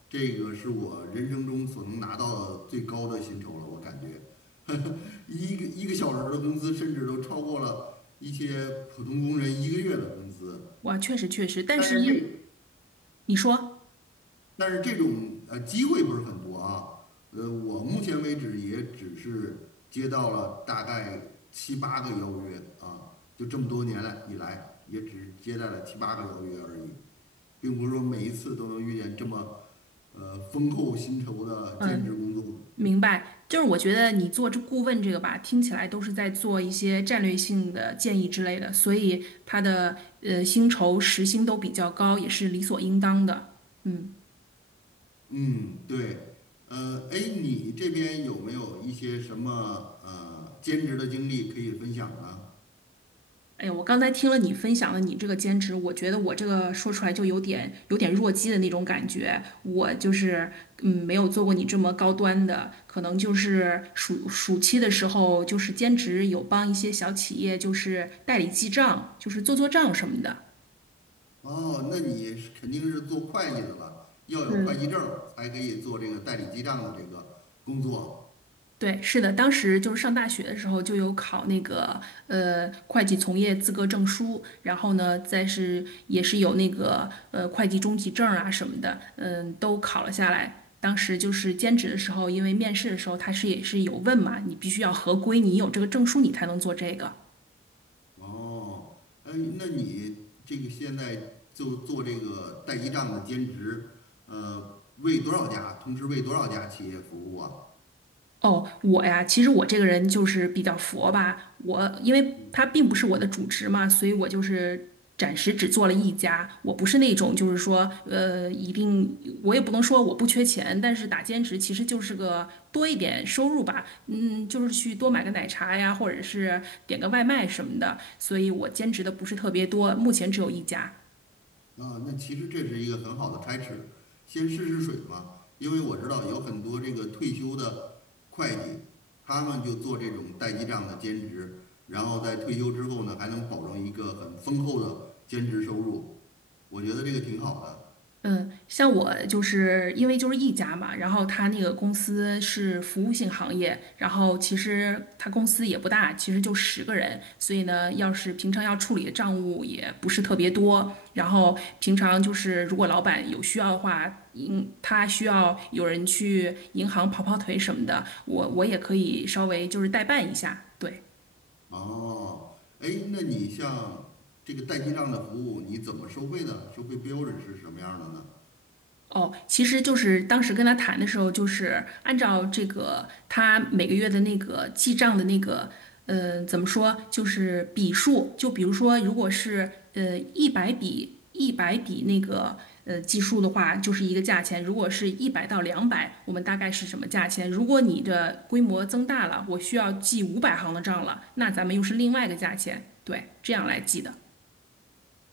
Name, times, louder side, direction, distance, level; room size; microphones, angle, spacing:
voice 1, 0.1-4.2 4.7-7.9 8.2-10.7 11.8-12.3 14.6-17.0 17.3-19.6 19.9-21.3 21.5-23.1 23.4-27.0 27.6-29.6 30.1-32.6 45.3-46.3 46.7-52.4 71.4-74.0 74.3-77.3 77.7-78.2 98.2-98.9 99.2-101.3 101.5-103.9 104.3-104.7 105.0-107.6 112.4-112.5 125.0-125.2 131.8-133.9 134.3-135.3 135.6-137.8 138.3-138.8 139.3-141.6 141.9-146.1 146.7-147.8 164.9-165.0 171.7-172.5 172.8-174.1 174.5-178.3, left 1 dB, 75° left, 3.2 m, -32 dB
voice 2, 10.8-12.2 13.3-13.8 31.8-32.1 32.8-43.5 43.8-44.1 53.6-70.4 74.5-74.8 78.8-90.6 90.8-97.2 108.4-114.8 115.2-131.0 148.2-171.0 179.1-204.2, right 3 dB, 55° right, 1.0 m, -25 dB
29.5 x 16.0 x 8.7 m
head